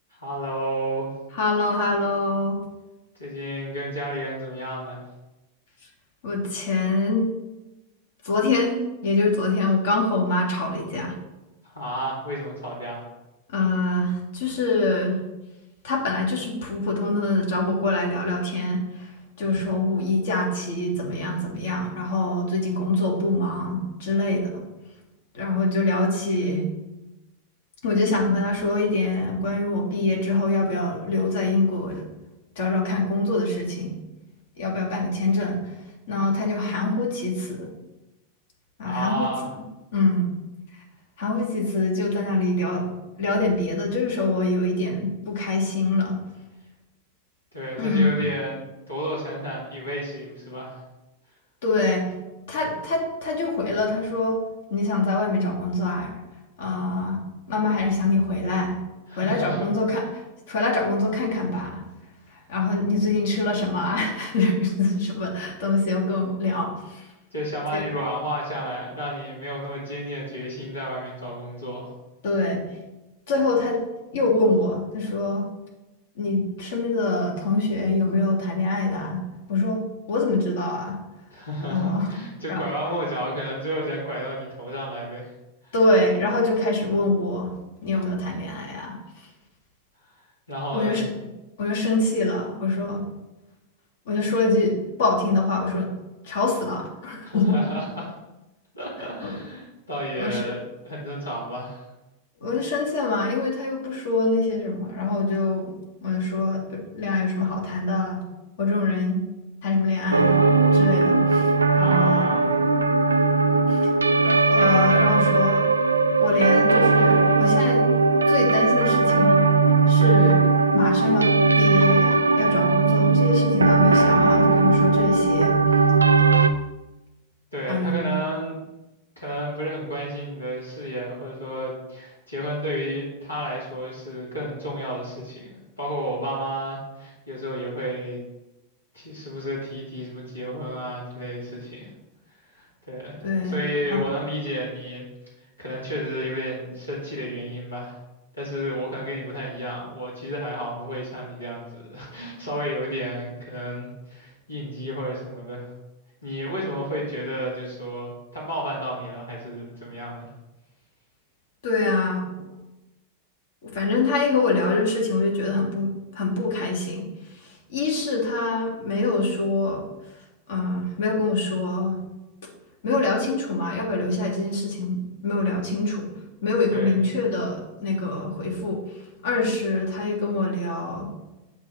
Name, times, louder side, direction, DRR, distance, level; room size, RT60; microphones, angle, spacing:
voice 1, 0.1-1.1 3.2-5.0 11.6-13.0 38.8-39.5 47.5-50.8 59.1-59.7 67.3-71.9 81.3-85.3 85.6-85.7 90.5-91.0 97.2-98.1 98.7-101.9 111.7-112.5 127.5-128.6 129.2-138.2 138.9-141.9 142.5-145.1 145.6-148.0 148.3-155.7 156.2-160.3 176.7-177.0, equal, 85° left, -6 dB, 2.2 m, -31 dB
voice 2, 1.3-2.6 6.2-7.3 8.2-8.7 9.0-11.1 13.5-15.2 15.8-19.1 19.4-24.6 25.3-26.6 27.8-32.0 32.5-34.0 34.6-35.6 36.1-37.7 38.8-39.3 39.9-40.3 41.2-42.9 43.2-46.2 47.8-48.2 51.6-52.1 52.5-54.4 54.7-56.1 56.6-57.2 57.5-58.8 59.2-60.1 60.5-61.8 62.5-67.0 67.7-67.8 72.2-72.6 73.3-73.8 74.1-75.5 76.1-79.2 79.5-79.8 80.1-81.0 81.7-82.1 82.5-82.6 85.7-87.5 87.8-89.0 90.7-91.0 91.6-93.0 94.1-95.9 96.2-97.6 99.2-99.4 100.2-100.5 102.4-105.7 106.0-108.2 108.6-109.2 109.6-111.5 111.7-112.3 113.7-113.9 114.2-115.6 116.2-117.8 118.3-119.4 119.9-120.4 120.7-125.6 127.7-128.1 143.2-143.6 143.9-144.0 161.6-162.5 163.6-165.9 166.1-167.0 167.7-169.8 170.5-172.0 172.8-176.1 176.4-178.8 179.2-181.1, left 2 dB, 60° left, -1 dB, 1.5 m, -24 dB
sound 1, 110.1-126.5, right 3 dB, 75° right, 0.3 m, -18 dB
7.1 x 3.0 x 5.5 m, 1.0 s
figure-of-eight pair, 90°, 0 cm